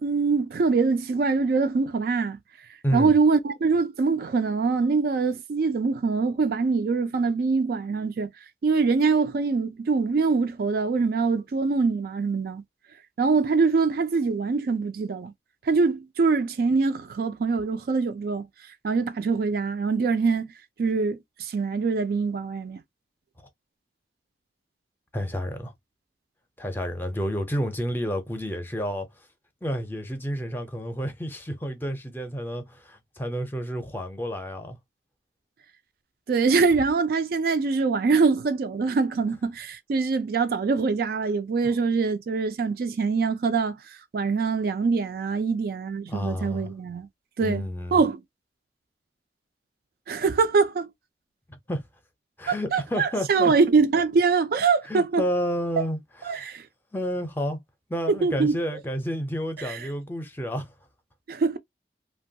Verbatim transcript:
嗯，特别的奇怪，就觉得很可怕。然后嗯就问他，就说怎么可能？那个司机怎么可能会把你就是放到殡仪馆上去？因为人家又和你就无冤无仇的，为什么要捉弄你嘛什么的？然后他就说他自己完全不记得了，他就就是前一天和朋友就喝了酒之后，然后就打车回家，然后第二天就是醒来就是在殡仪馆外面。太吓人了，太吓人了！有有这种经历了，估计也是要，呃，也是精神上可能会需要一段时间才能才能说是缓过来啊。对，然后他现在就是晚上喝酒的话，可能就是比较早就回家了，也不会说是就是像之前一样喝到晚上两点啊、一点啊时候才回啊，家。对，嗯，哦，吓我一大跳。呃，嗯，好，那感谢感谢你听我讲这个故事啊。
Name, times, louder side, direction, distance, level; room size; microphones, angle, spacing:
voice 1, 0.0-2.4 2.9-8.3 8.6-12.6 13.2-15.3 15.7-18.5 18.8-20.5 20.8-22.8 36.3-47.1 47.4-47.6 47.9-48.2 50.1-50.9 52.5-55.2 56.3-56.6 58.1-58.8 59.6-59.9 61.3-61.6, right 4 dB, 55° right, 0.3 m, -24 dB
voice 2, 2.8-3.1 25.1-25.7 26.6-29.1 29.6-34.8 46.1-46.7 47.4-48.0 51.5-51.8 52.4-53.5 54.8-56.0 56.3-56.5 56.9-57.6 57.9-60.7, equal, 10° left, 0.5 m, -30 dB
2.9 x 2.2 x 2.6 m
head